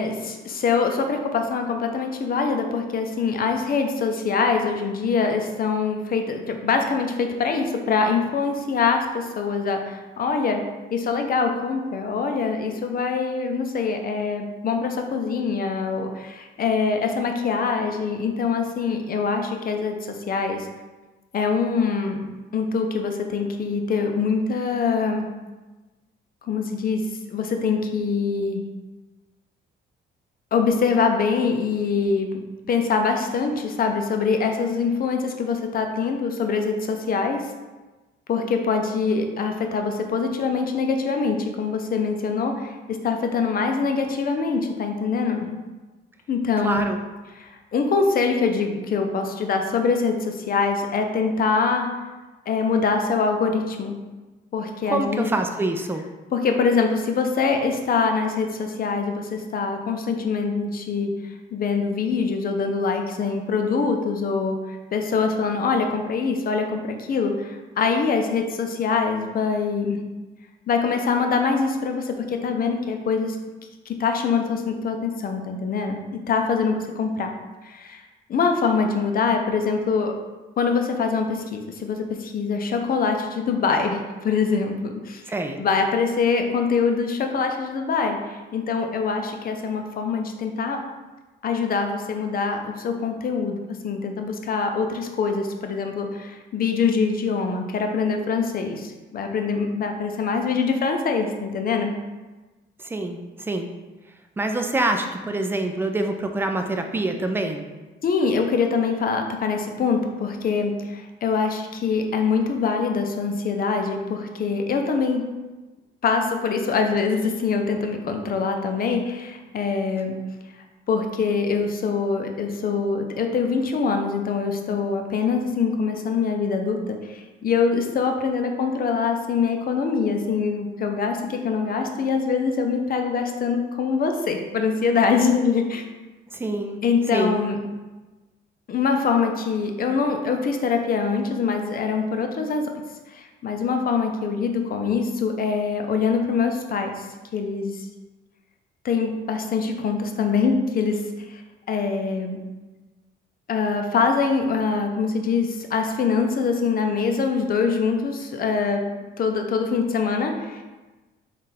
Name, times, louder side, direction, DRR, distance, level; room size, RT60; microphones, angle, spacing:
voice 1, 0.0-10.6 10.9-20.7 21.3-25.3 26.5-27.0 27.3-28.6 30.5-32.4 32.7-37.5 38.3-45.6 46.3-46.8 47.4-51.9 52.5-54.0 54.5-55.3 56.3-61.1 61.5-70.0 70.7-73.4 73.9-77.3 77.6-78.0 78.3-80.1 80.6-85.2 85.6-90.8 91.4-93.6 93.8-101.9 108.0-115.2 116.0-120.2 120.9-135.8 136.8-137.6 138.7-142.7 143.1-147.1 147.3-147.9 148.8-151.0 151.3-151.4 151.7-152.4 153.5-158.8 159.2-160.6, left 5 dB, 45° left, 4 dB, 0.6 m, -24 dB
voice 2, 46.6-47.0 54.9-56.0 85.3-85.6 102.8-103.7 104.4-107.6 136.3-136.8 137.1-137.4, right 2 dB, 10° right, 5 dB, 0.4 m, -26 dB
3.7 x 2.5 x 4.2 m, 1.2 s
cardioid pair, 90°, 20 cm